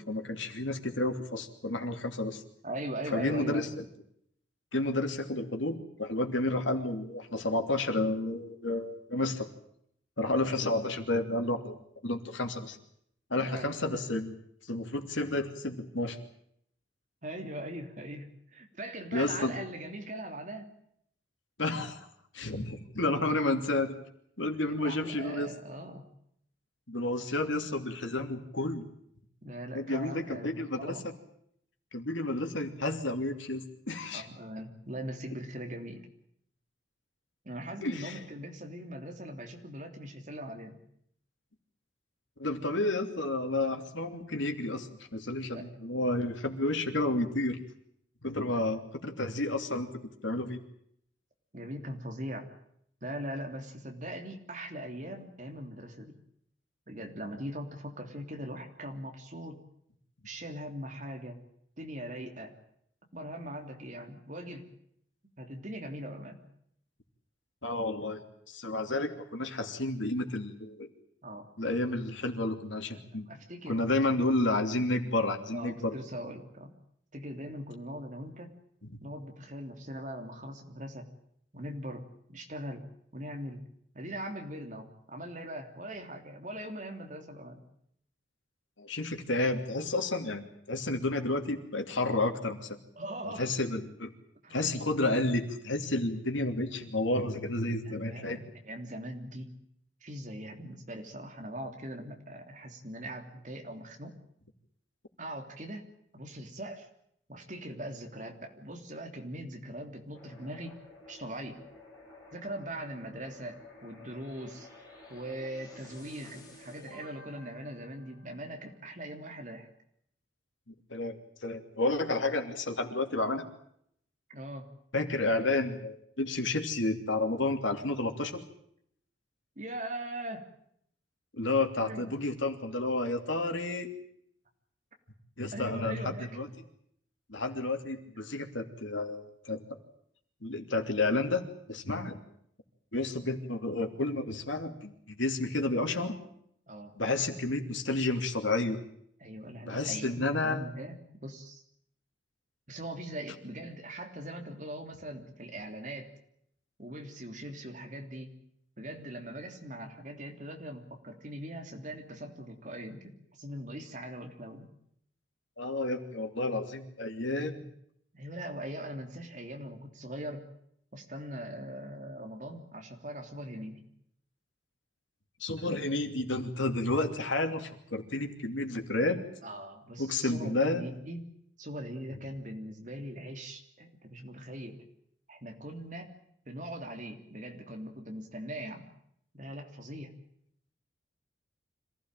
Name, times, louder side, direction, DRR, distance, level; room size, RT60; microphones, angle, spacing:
voice 1, 0.0-2.4 3.1-3.7 4.7-9.5 10.2-12.8 13.3-14.3 14.6-16.2 19.1-19.5 21.6-22.1 22.3-23.9 24.4-25.5 26.9-28.9 29.7-31.1 31.9-34.3 37.8-38.2 42.4-47.6 48.2-49.9 50.2-50.6 67.6-68.2 68.5-70.9 71.6-73.3 73.7-76.0 78.8-78.9 88.8-92.8 93.2-94.1 94.5-98.4 120.9-123.5 124.9-128.4 131.3-133.9 135.4-136.5 137.3-139.6 140.4-142.2 142.9-146.2 147.0-148.8 149.7-150.7 165.6-167.5 175.4-179.2 180.0-180.8, left 2 dB, 85° left, 5 dB, 3.0 m, -31 dB
voice 2, 2.6-3.7 13.4-14.0 17.2-20.7 24.8-26.0 29.4-31.0 34.1-36.1 37.4-40.8 45.5-45.7 48.5-48.6 50.3-50.4 51.5-52.5 53.0-56.1 56.9-59.6 60.2-61.4 61.8-62.5 63.1-64.7 65.4-66.4 71.2-71.5 72.9-73.0 73.3-73.9 74.1-74.3 75.5-76.7 77.1-78.5 79.0-81.0 81.5-82.8 83.1-83.6 83.9-87.6 92.9-93.6 94.4-94.6 97.9-99.5 100.0-104.1 105.2-105.9 106.1-106.9 107.3-110.8 111.1-111.6 112.3-114.7 115.1-119.7 124.3-124.7 129.5-130.5 131.8-132.1 135.5-136.4 146.7-146.9 149.2-151.6 152.7-156.1 156.8-158.3 158.8-164.7 167.3-167.7 168.1-170.4 170.9-173.8 179.4-181.3 181.6-184.8 185.3-186.1 186.5-188.8 189.3-190.1, right 1 dB, 40° right, 4 dB, 3.3 m, -41 dB
sound 1, 110.1-118.8, left 2 dB, 20° left, 7.8 m, -53 dB
26.0 x 16.5 x 9.1 m, 0.69 s
head